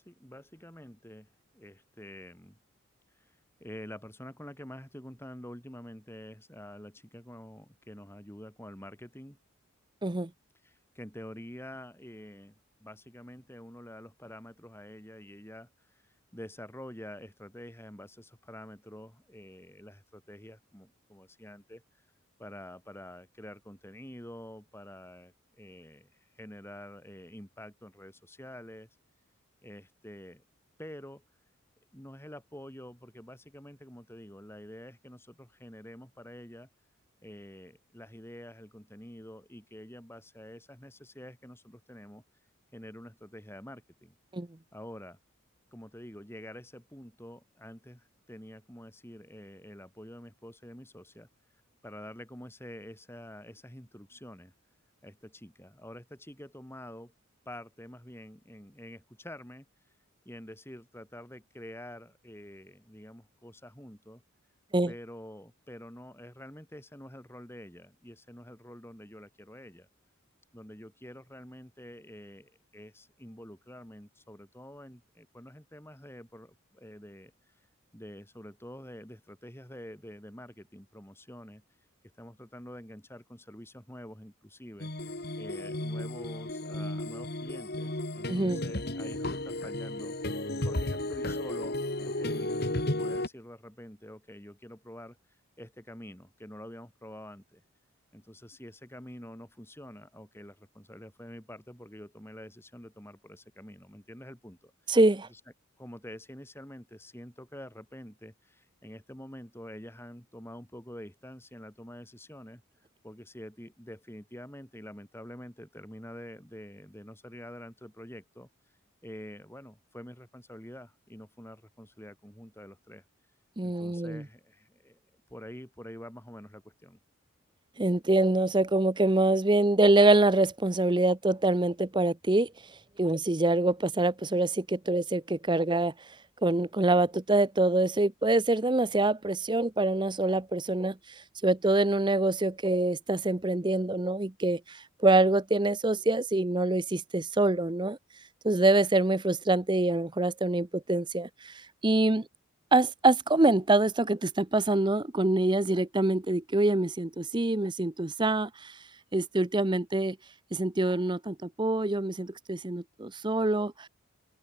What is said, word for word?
Sí, básicamente, este, eh, la persona con la que más estoy contando últimamente es a la chica con- que nos ayuda con el marketing, Ujú. que en teoría, eh, básicamente uno le da los parámetros a ella y ella desarrolla estrategias en base a esos parámetros, eh, las estrategias, como, como decía antes, para, para crear contenido, para eh, generar eh, impacto en redes sociales, este, pero no es el apoyo, porque básicamente, como te digo, la idea es que nosotros generemos para ella eh, las ideas, el contenido, y que ella en base a esas necesidades que nosotros tenemos, genere una estrategia de marketing. Ujú. Ahora, como te digo, llegar a ese punto, antes tenía, como decir, eh, el apoyo de mi esposa y de mi socia para darle como ese, esa, esas instrucciones a esta chica. Ahora esta chica ha tomado parte más bien en, en escucharme y en decir, tratar de crear, eh, digamos, cosas juntos, Sí. pero, pero no, es realmente ese no es el rol de ella y ese no es el rol donde yo la quiero a ella. Donde yo quiero realmente eh, es involucrarme, en- sobre todo en, eh, cuando es en temas de, pro- eh, de, de, sobre todo de, de estrategias de, de- de marketing, promociones, que estamos tratando de enganchar con servicios nuevos, inclusive eh, nuevos, ah, nuevos clientes. Ujú. Entonces ahí es donde está fallando, porque yo estoy solo, ok, voy a decir de repente, ok, yo quiero probar este camino, que no lo habíamos probado antes. Entonces, si ese camino no funciona, ok, la responsabilidad fue de mi parte porque yo tomé la decisión de tomar por ese camino. ¿Me entiendes el punto? Sí. Entonces, como te decía inicialmente, siento que de repente, en este momento, ellas han tomado un poco de distancia en la toma de decisiones, porque si de- definitivamente y lamentablemente termina de, de- de no salir adelante el proyecto, eh, bueno, fue mi responsabilidad y no fue una responsabilidad conjunta de los tres. Entonces, Mm, eh, por ahí, por ahí va más o menos la cuestión. entiendo, o sea, como que más bien delegan la responsabilidad totalmente para ti, y bueno, si ya algo pasara, pues ahora sí que tú eres el que carga con con la batuta de todo eso, y puede ser demasiada presión para una sola persona, sobre todo en un negocio que estás emprendiendo, ¿no? Y que por algo tienes socias y no lo hiciste solo, ¿no? Entonces debe ser muy frustrante y a lo mejor hasta una impotencia. Y ¿Has has comentado esto que te está pasando con ellas directamente? De que: "Oye, me siento así, me siento asá, este, últimamente he sentido no tanto apoyo, me siento que estoy haciendo todo solo".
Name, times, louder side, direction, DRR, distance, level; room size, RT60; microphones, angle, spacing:
voice 1, 0.0-2.6 3.1-9.4 10.6-22.1 22.4-28.9 29.6-30.4 30.8-31.2 31.9-36.7 37.2-42.2 42.7-44.2 44.7-45.2 45.7-51.3 51.8-54.5 55.0-57.1 57.5-59.7 60.3-64.2 64.9-69.9 70.5-77.6 77.9-81.6 82.2-84.9 85.4-90.2 90.6-95.2 95.6-97.6 98.1-105.0 105.3-105.4 105.8-112.6 113.0-118.5 119.0-123.0 123.6-125.0 125.3-127.0, equal, 10° left, 4.2 m, -47 dB
sound 1, 84.8-93.3, left 1 dB, 45° left, 2.5 m, -33 dB
voice 2, 88.3-88.6 104.9-105.3 123.6-124.2 127.8-132.5 133.0-135.9 136.4-148.0 148.4-152.3 152.7-158.8 159.1-160.2 160.5-163.9, right 2 dB, 20° right, 0.7 m, -25 dB
open air
head